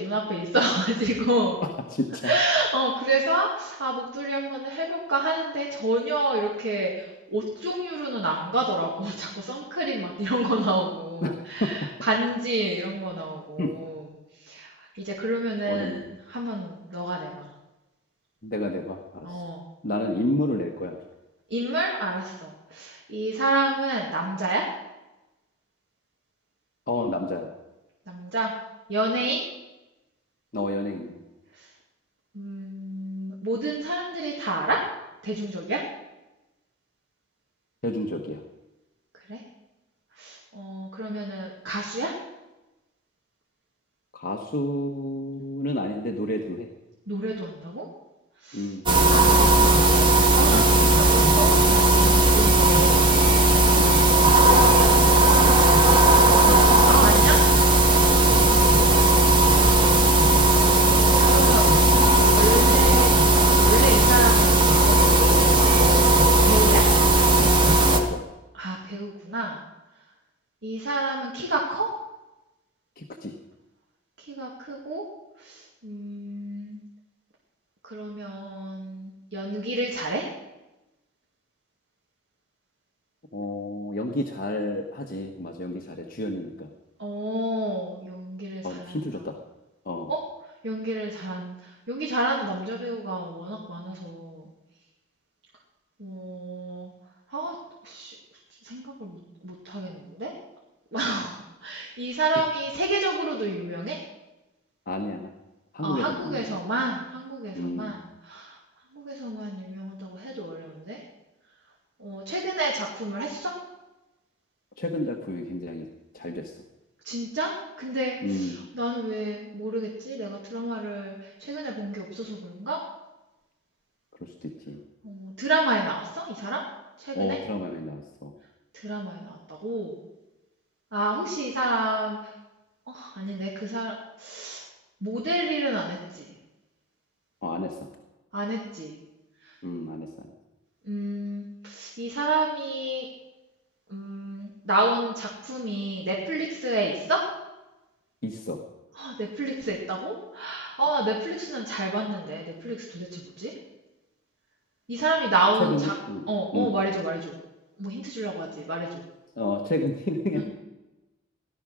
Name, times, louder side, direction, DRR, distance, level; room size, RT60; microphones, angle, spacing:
voice 1, 0.0-1.6 2.2-14.0 14.4-16.0 16.3-17.5 19.2-19.6 21.5-24.6 28.1-28.5 28.9-29.4 31.6-31.7 32.3-34.8 35.2-35.8 39.3-39.4 40.2-42.1 47.1-47.9 48.4-48.7 49.2-49.7 50.0-54.9 56.9-57.7 58.0-58.2 58.5-59.7 60.6-61.7 62.1-63.1 63.6-65.5 66.4-66.8 68.6-69.6 70.6-71.9 74.2-75.1 75.4-76.8 77.8-80.3 87.0-89.1 90.1-90.2 90.6-91.5 91.9-94.5 96.0-96.9 97.3-97.6 97.8-98.1 98.6-100.3 100.9-104.0 105.8-108.6 108.9-111.0 112.0-113.5 117.0-122.8 125.0-126.6 127.0-127.4 128.8-129.9 130.9-132.3 132.9-133.9 134.2-134.6 135.0-136.3 138.3-138.9 140.9-143.1 143.9-147.2 149.0-153.5 154.9-155.9 156.3-157.3 157.8-159.0, right 1 dB, 65° right, -2 dB, 2.3 m, -29 dB
voice 2, 1.6-2.3 11.2-11.9 13.6-13.7 15.7-16.1 18.4-19.4 19.8-21.0 26.9-27.5 30.5-31.2 37.8-38.4 44.1-46.7 48.5-48.8 53.7-54.0 56.4-56.7 58.0-58.6 67.8-68.3 73.0-73.4 83.3-86.7 88.6-89.4 89.8-90.1 104.9-105.3 105.7-106.6 107.5-107.9 114.8-115.9 116.1-116.5 118.2-118.6 124.2-124.8 127.1-128.3 137.4-137.9 139.6-140.3 148.2-148.6 155.6-156.2 156.5-156.7 159.4-160.4, left 1 dB, 50° left, 2 dB, 1.2 m, -30 dB
sound 1, 48.9-68.0, right 1 dB, 25° right, 1.5 m, -17 dB
17.0 x 12.0 x 6.2 m, 1.0 s
head